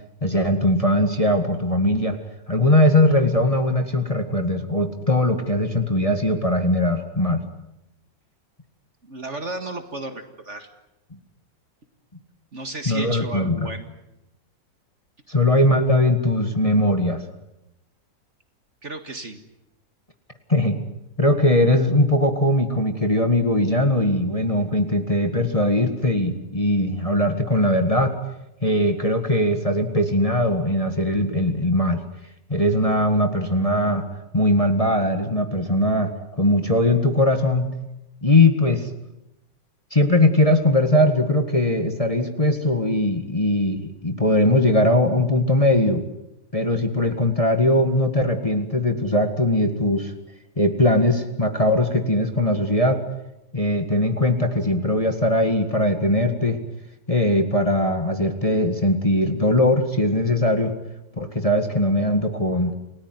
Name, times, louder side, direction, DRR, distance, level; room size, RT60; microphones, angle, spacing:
voice 1, 0.2-2.2 2.5-7.4 12.9-13.7 15.3-17.2 20.5-20.8 21.2-28.1 28.6-32.0 32.5-34.1 34.3-37.7 38.2-38.9 39.9-46.0 46.5-50.1 50.6-53.0 53.5-56.6 57.1-60.7 61.2-62.8, left 1 dB, 20° left, 6 dB, 2.0 m, -20 dB
voice 2, 9.0-10.7 12.5-13.9 18.8-19.4, right 2 dB, 40° right, 7 dB, 2.1 m, -34 dB
29.5 x 19.0 x 9.5 m, 0.89 s
omnidirectional pair, 1.9 m